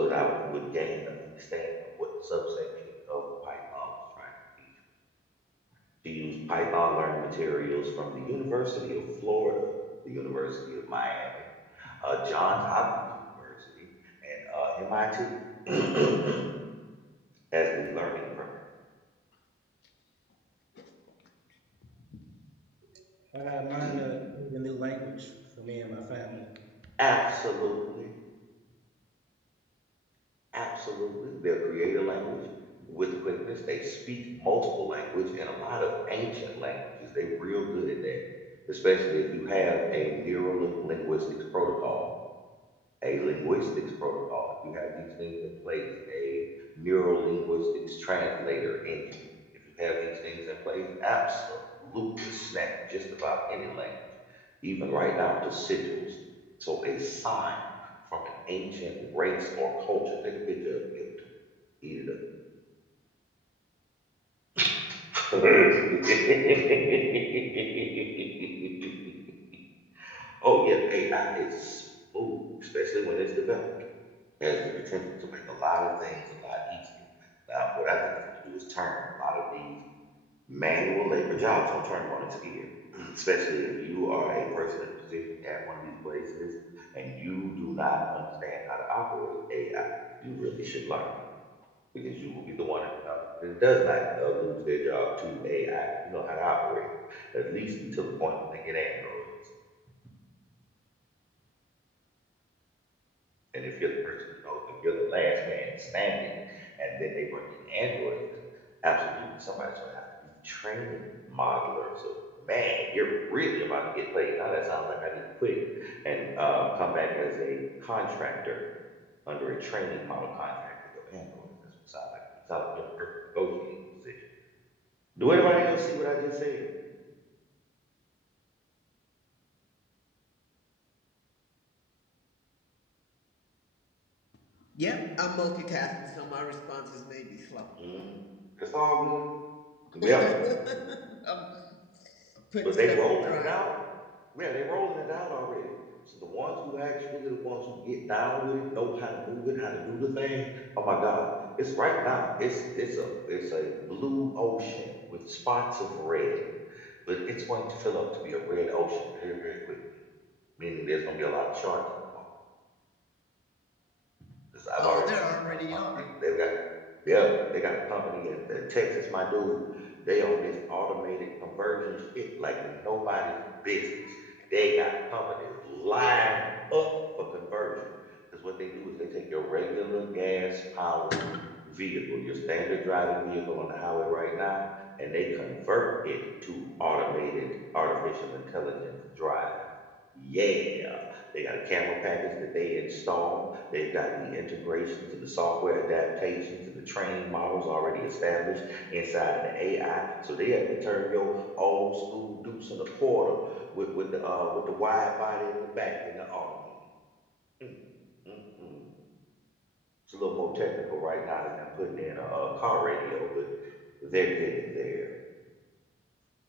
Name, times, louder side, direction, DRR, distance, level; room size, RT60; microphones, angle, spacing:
voice 1, 0.0-1.7 2.0-2.7 3.1-3.9 4.2-4.3 6.0-9.7 10.0-11.4 11.8-13.1 13.4-13.9 14.2-15.3 15.7-16.5 17.5-18.5 23.8-24.0 27.0-28.1 30.5-32.4 32.9-38.2 38.7-41.2 41.5-42.1 43.0-46.4 46.8-47.6 47.9-49.0 49.8-53.9 54.6-56.2 56.6-61.1 61.8-62.2 64.6-68.9 70.0-71.8 72.1-73.6 74.4-76.8 77.5-78.1 78.4-79.8 80.5-86.5 86.8-89.9 90.2-91.1 91.9-99.3 103.5-104.1 104.4-107.4 107.7-108.2 108.8-110.0 110.4-111.0 111.3-112.2 112.4-118.6 119.3-120.7 121.1-121.5 121.9-122.1 122.5-123.1 123.3-123.5 124.0-124.1 125.2-126.7 137.8-138.1 138.7-139.2 139.9-140.2 142.6-143.7 144.3-145.7 146.1-150.5 150.8-151.3 151.6-156.4 156.7-159.8 160.6-161.8 162.1-162.2 164.5-165.1 165.5-166.5 167.1-173.3 173.6-176.4 176.7-176.9 177.2-177.8 178.3-181.2 181.7-184.6 185.0-189.6 190.2-206.6 207.6-207.7 208.3-208.8 210.1-213.5 214.0-215.1, right 1 dB, 10° right, -1 dB, 0.6 m, -30 dB
voice 2, 23.3-26.5, right 2 dB, 80° right, 5 dB, 0.4 m, -36 dB
voice 3, 134.7-137.7 140.0-141.6 142.0-142.1 142.5-143.6 164.8-166.1 174.0-174.1 181.1-181.3, left 3 dB, 65° left, 5 dB, 0.4 m, -33 dB
5.9 x 2.1 x 4.0 m, 1.3 s
head